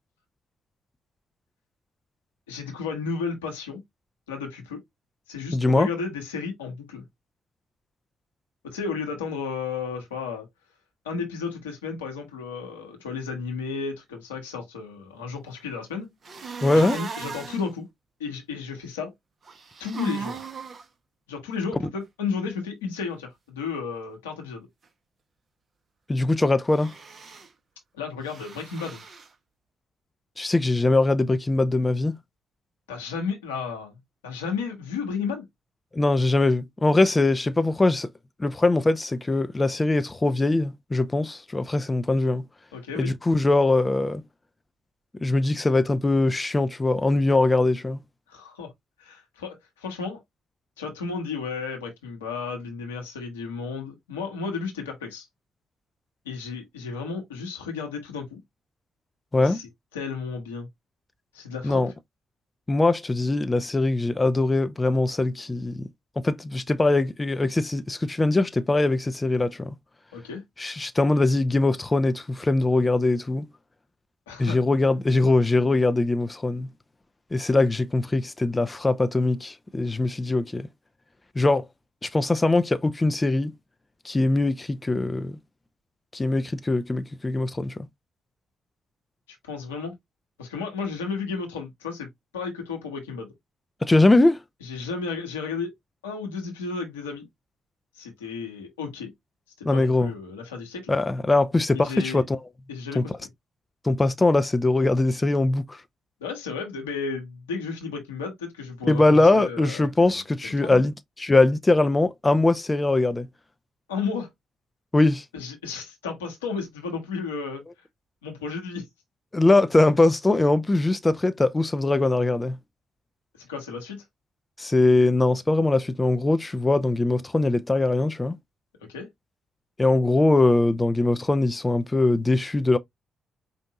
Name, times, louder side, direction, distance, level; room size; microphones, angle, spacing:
voice 1, 2.5-3.8 4.3-4.8 5.3-7.0 8.6-10.5 11.0-16.1 16.7-17.9 18.2-19.1 19.8-20.4 21.3-24.7 27.9-29.0 32.9-35.4 42.7-43.1 48.3-48.7 49.0-50.2 50.8-55.3 56.2-58.4 59.4-59.7 59.9-60.7 61.3-61.8 70.1-70.4 74.3-74.6 89.4-89.9 90.4-93.3 94.6-95.7 96.0-97.3 98.0-99.1 99.6-100.9 101.7-102.2 102.7-103.1 106.2-110.8 113.9-114.3 115.3-117.6 118.2-118.9 123.4-124.0 128.9-129.1, left 5 dB, 90° left, 1.2 m, -33 dB
voice 2, 5.5-5.9 16.6-17.0 26.1-26.9 30.4-32.2 35.9-38.1 38.4-42.4 43.0-44.2 45.2-48.0 59.3-59.6 61.6-61.9 62.7-65.9 66.2-69.7 70.6-73.5 74.4-76.7 77.3-80.7 81.4-81.7 82.0-83.5 84.0-85.4 86.1-87.9 93.8-94.4 99.6-100.1 100.9-102.4 102.9-103.0 103.8-105.8 108.9-113.3 114.9-115.2 119.3-122.6 124.6-128.4 129.8-132.8, left 2 dB, 25° left, 0.5 m, -22 dB
sound 1, 16.2-17.7 19.4-20.8 26.7-27.5 28.2-29.3, right 5 dB, 50° right, 1.3 m, -37 dB
5.1 x 2.6 x 2.8 m
hypercardioid pair, 40°, 0 cm